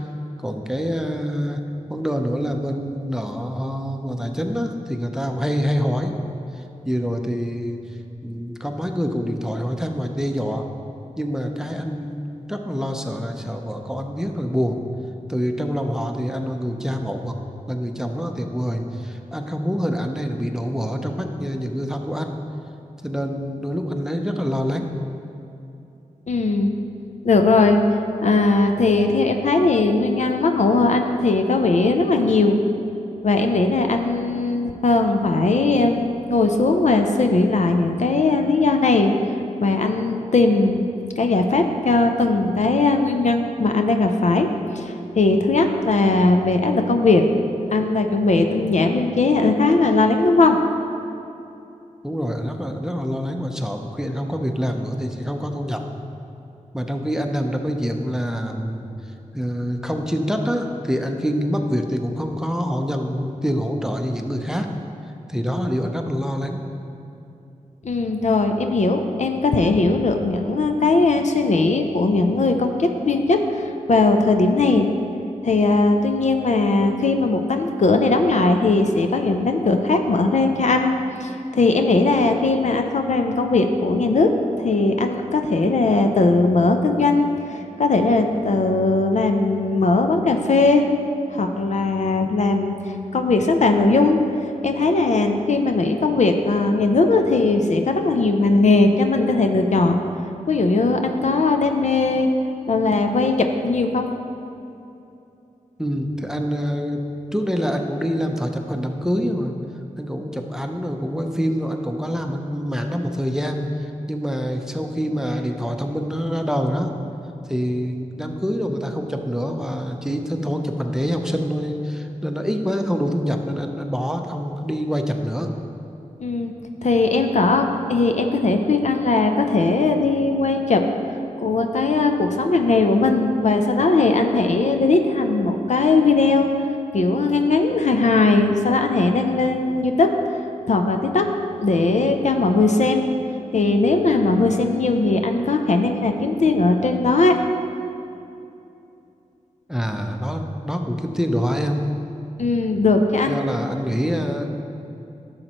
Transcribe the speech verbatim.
Còn cái ờ, vấn đề nữa là bên nợ ngoài tài chính á, thì người ta cũng hay hay hỏi. Vừa rồi thì ừ, có mấy người cùng điện thoại hỏi thăm và đe dọa, nhưng mà cái anh rất là lo sợ là sợ vợ con anh biết rồi buồn. Từ trong lòng họ thì anh là người cha mẫu mực, là người chồng rất là tuyệt vời. Anh không muốn hình ảnh này là bị đổ vỡ trong mắt những người thân của anh, cho nên đôi lúc anh lấy rất là lo lắng. Ừ, được rồi. À, thì theo em thấy thì nguyên nhân mất ngủ ở anh thì có vẻ rất là nhiều, và em nghĩ là anh cần phải ờ, ngồi xuống và suy nghĩ lại những cái ờ, lý do này, và anh tìm cái giải pháp cho từng cái ờ, nguyên nhân mà anh đang gặp phải. Thì thứ nhất là về áp lực công việc, anh là chuẩn bị giảm biên chế, anh khá là lo lắng đúng không? Đúng rồi, rất là rất là lo lắng và sợ khi anh không có việc làm nữa thì sẽ không có thu nhập. Mà trong khi anh làm trong cái diện là ờ, không chuyên trách á, thì anh khi mất việc thì cũng không có họ nhận tiền hỗ trợ như những người khác, thì đó là điều anh rất là lo lắng. Ừ, rồi em hiểu, em có thể hiểu được những ờ, cái ờ, suy nghĩ của những người công chức viên chức vào thời điểm này. Thì ờ, tuy nhiên mà khi mà một cánh cửa này đóng lại thì sẽ có những cánh cửa khác mở ra cho anh. Thì em nghĩ là khi mà anh không làm công việc của nhà nước thì anh có thể là tự mở kinh doanh, có thể là tự làm, mở quán cà phê, hoặc là làm công việc sáng tạo nội dung. Em thấy là khi mà nghỉ công việc ờ, nhà nước á, thì sẽ có rất là nhiều ngành nghề cho mình có thể lựa chọn. Ví dụ như anh có đam mê là quay chụp nhiều không? Ừ, thì anh ờ, trước đây là anh cũng đi làm thợ chụp hình đám cưới mà, anh cũng chụp ảnh rồi cũng quay phim rồi anh cũng có làm anh mạng đó một thời gian. Nhưng mà sau khi mà điện thoại thông minh nó ra đời đó, thì đám cưới rồi người ta không chụp nữa và chỉ thỉnh thoảng chụp hình để học sinh thôi, nên nó ít quá không đủ thu nhập, nên anh, anh bỏ không đi quay chụp nữa. Ừ. Thì em có thì em có thể khuyên anh là có thể đi quay chụp của cái ờ, cuộc sống hàng ngày của mình, và sau đó thì anh hãy edit thành một cái video kiểu ngắn ngắn hài hài, sau đó anh hãy đăng lên YouTube hoặc là TikTok để cho mọi người xem. Thì nếu mà mọi người xem nhiều thì anh có khả năng là kiếm tiền ở trên đó ấy. À, đó đó cũng kiếm tiền được hả em? Ừ, được cho anh. Do là anh nghĩ ờ,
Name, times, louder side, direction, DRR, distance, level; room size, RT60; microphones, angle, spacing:
voice 1, 0.4-1.6 1.9-6.1 6.5-7.8 8.2-10.6 11.2-14.8 15.3-17.3 17.7-22.4 23.0-24.9 52.0-55.8 56.7-58.9 59.3-64.7 65.3-66.6 105.8-107.0 107.3-109.5 110.0-116.9 117.5-125.5 149.7-151.8 153.3-154.5, equal, 5° right, 4 dB, 0.6 m, -25 dB
voice 2, 26.3-26.7 27.2-27.8 28.2-32.6 33.2-39.1 39.6-40.8 41.2-44.5 44.8-47.2 47.7-50.6 67.8-74.9 75.4-80.9 81.2-84.3 84.6-90.9 91.3-94.2 94.6-100.0 100.5-102.3 102.7-104.1 126.2-126.5 126.8-130.8 131.4-136.5 136.9-140.4 140.7-141.3 141.6-143.0 143.5-147.3 152.4-153.4, left 3 dB, 55° left, 5 dB, 0.5 m, -19 dB
10.5 x 6.5 x 3.0 m, 2.8 s
cardioid pair, 55°, 14 cm